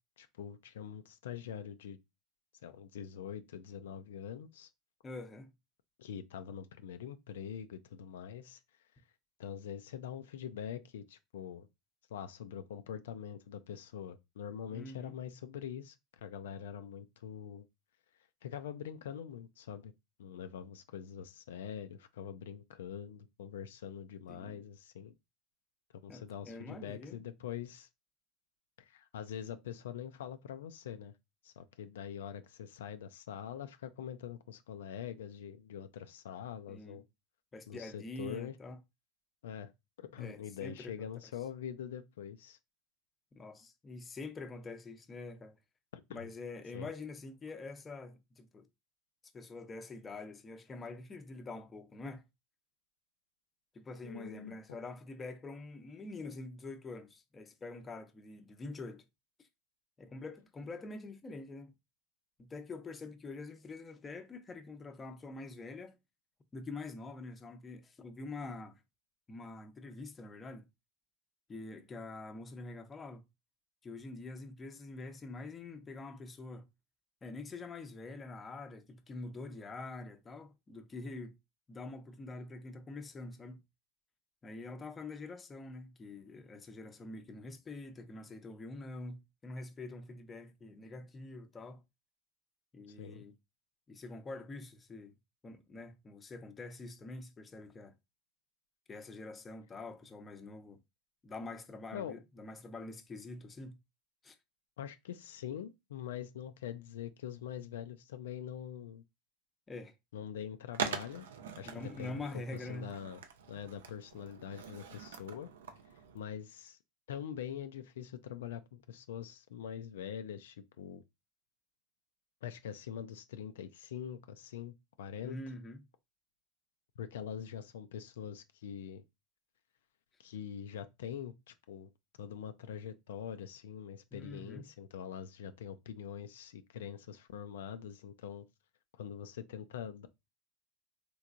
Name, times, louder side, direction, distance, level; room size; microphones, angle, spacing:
voice 1, 0.2-2.0 2.6-4.7 6.0-8.6 9.4-11.7 12.1-17.7 18.4-19.9 20.2-25.1 26.0-27.9 28.8-31.1 31.4-37.0 37.7-38.6 39.4-39.7 40.1-42.6 45.9-46.2 46.7-46.9 54.0-54.8 92.9-93.2 101.9-102.2 104.8-109.0 110.1-111.3 111.6-113.2 113.5-115.5 115.9-116.8 117.1-121.0 122.4-125.4 127.0-129.0 130.2-131.9 132.2-138.5 138.9-140.1, left 9 dB, 85° left, 0.3 m, -44 dB
voice 2, 5.0-5.5 14.7-15.1 24.3-24.6 26.1-27.3 36.7-37.0 37.5-38.8 40.2-41.1 43.3-45.6 46.1-48.7 49.3-52.2 53.7-59.0 59.4-59.5 60.0-61.7 62.4-66.0 66.5-68.8 69.3-70.6 71.5-73.2 73.8-76.7 77.2-81.3 81.7-83.6 84.4-91.8 92.7-93.3 93.9-95.1 95.4-97.9 98.9-100.8 101.2-103.8 104.2-104.4 109.7-110.0 111.7-112.9 125.2-125.8 134.1-134.6, left 3 dB, 20° left, 0.6 m, -45 dB
Skateboard, 110.7-116.2, right 7 dB, 90° right, 0.5 m, -43 dB
3.4 x 3.0 x 2.5 m
supercardioid pair, 105°, 0 cm